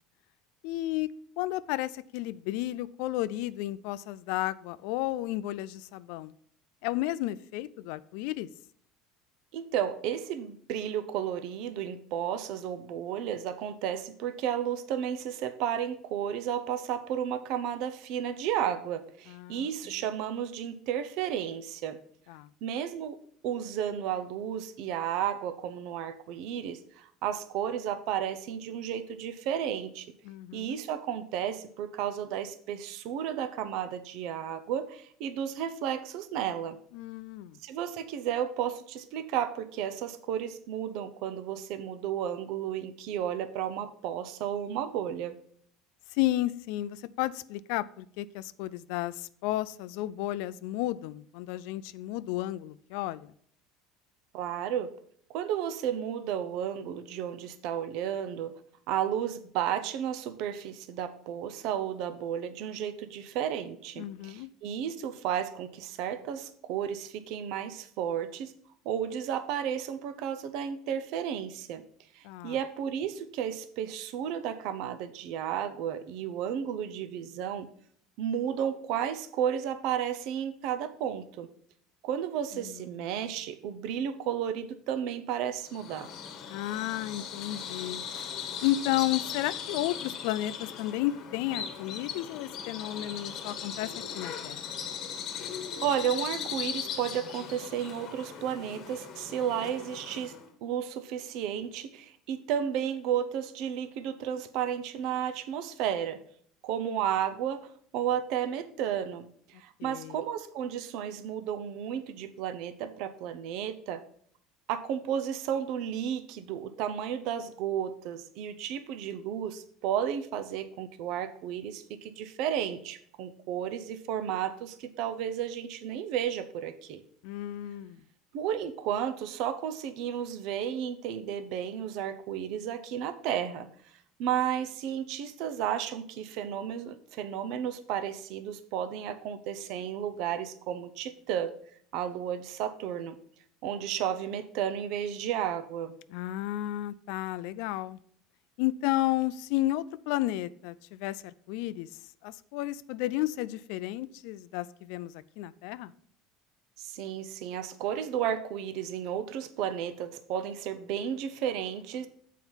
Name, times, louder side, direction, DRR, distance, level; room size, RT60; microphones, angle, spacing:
voice 1, 0.6-1.1 1.4-6.3 6.8-8.5 19.3-19.7 22.3-22.5 30.2-30.8 36.9-37.6 46.1-53.3 64.0-64.5 72.2-72.6 82.6-82.7 86.5-88.0 88.6-94.6 109.8-110.2 127.2-128.0 146.1-148.0 148.6-151.9 152.2-155.9, left 15 dB, 75° left, 16 dB, 0.3 m, -32 dB
voice 2, 9.5-22.0 22.6-23.2 23.4-30.1 30.5-36.8 37.6-45.4 54.3-54.9 55.3-58.6 58.9-68.5 68.8-71.8 72.1-77.7 78.2-81.5 82.0-86.1 95.8-100.4 100.6-106.2 106.6-114.0 114.7-127.0 128.3-133.7 134.2-141.5 141.9-143.2 143.6-145.9 156.8-162.1, right 9 dB, 65° right, 10 dB, 0.6 m, -33 dB
Bird vocalization bird call bird song, 85.7-100.5, left 8 dB, 50° left, 1.1 m, -39 dB
7.2 x 4.6 x 5.4 m, 0.62 s
cardioid pair, 135°, 0 cm